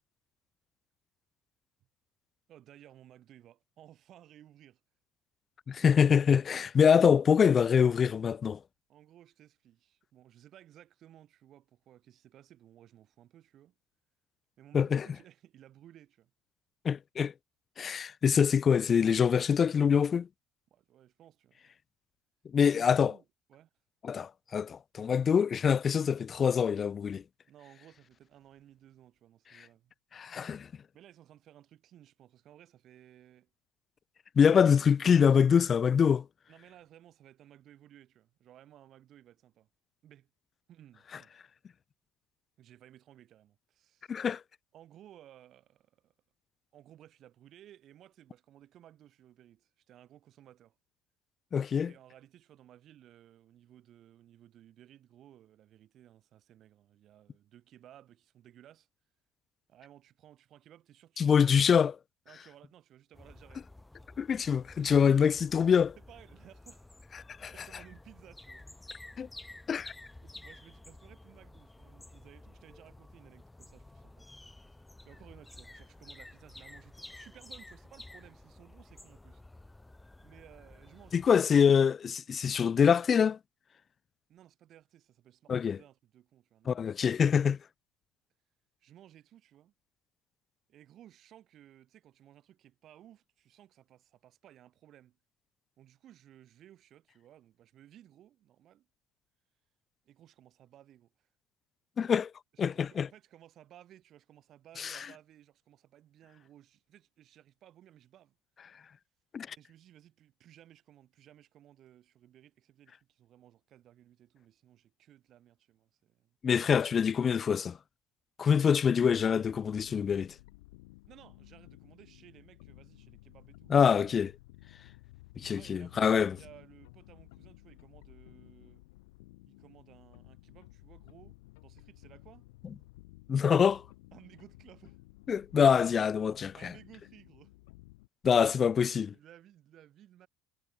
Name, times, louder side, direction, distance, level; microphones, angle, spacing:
voice 1, 2.5-4.8 8.9-13.7 14.6-16.3 20.7-21.6 22.7-23.2 23.5-23.7 27.5-29.9 30.9-33.5 36.5-39.7 40.0-40.3 40.7-41.3 42.6-44.1 44.7-46.1 46.7-50.8 51.8-58.9 59.7-61.7 62.3-63.7 63.9-64.1 64.8-65.1 66.0-66.9 67.4-68.7 70.2-74.3 74.8-79.4 80.2-81.7 84.3-86.8 88.8-89.7 90.7-95.2 95.8-98.9 100.0-101.3 102.5-108.3 109.5-116.3 121.1-123.9 125.5-128.9 129.5-132.5 134.1-135.0 136.6-137.5 139.1-140.3, right 12 dB, 55° right, 2.6 m, -58 dB
voice 2, 5.7-8.6 14.7-15.1 16.8-17.3 17.8-20.3 22.5-23.1 24.0-27.2 30.1-30.7 34.4-36.3 44.1-44.4 51.5-51.9 61.2-61.9 64.2-66.0 67.4-67.5 69.2-69.3 69.7-69.9 81.1-83.4 85.5-85.8 86.7-87.6 102.0-102.3 102.6-103.1 104.8-105.0 109.3-109.6 116.4-117.8 118.4-120.3 123.7-124.3 125.4-126.4 133.3-133.8 135.3-136.7 138.2-139.1, left 7 dB, 40° left, 0.4 m, -25 dB
sound 1, 63.1-81.4, left 2 dB, 10° left, 1.5 m, -52 dB
sound 2, 119.0-138.1, left 21 dB, 80° left, 3.6 m, -55 dB
hypercardioid pair, 75°, 0 cm